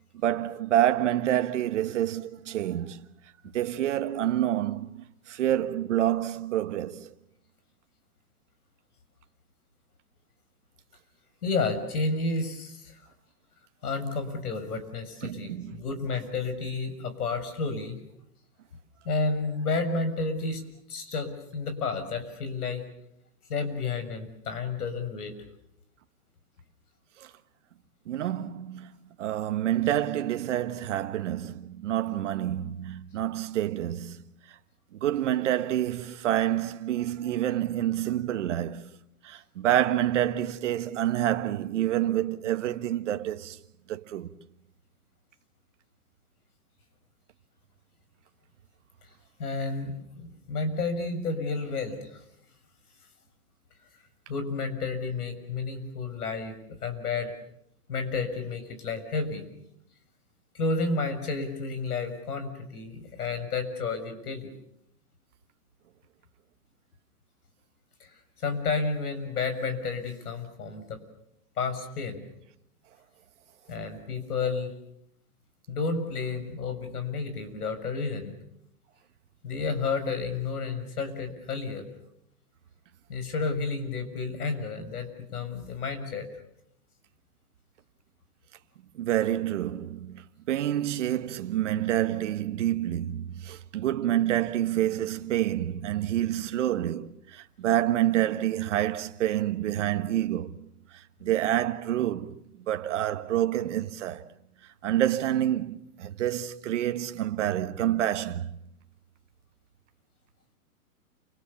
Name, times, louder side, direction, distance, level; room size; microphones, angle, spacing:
voice 1, 0.1-3.0 3.4-7.1 15.2-15.8 27.2-27.3 28.1-28.9 29.2-34.2 34.5-34.6 34.9-38.9 39.2-43.6 43.9-44.3 88.9-100.5 100.9-104.3 104.6-108.5, right 12 dB, 55° right, 1.5 m, -28 dB
voice 2, 11.4-13.0 13.8-18.0 19.1-20.6 20.9-22.9 23.5-25.3 49.0-49.1 49.4-52.2 54.3-56.5 56.8-57.3 57.9-59.4 60.5-64.5 68.0-68.1 68.4-71.0 71.6-72.2 73.7-74.7 75.7-78.3 79.4-81.9 83.1-86.3, left 4 dB, 80° left, 6.9 m, -31 dB
29.0 x 26.5 x 7.1 m
hypercardioid pair, 170°, 44 cm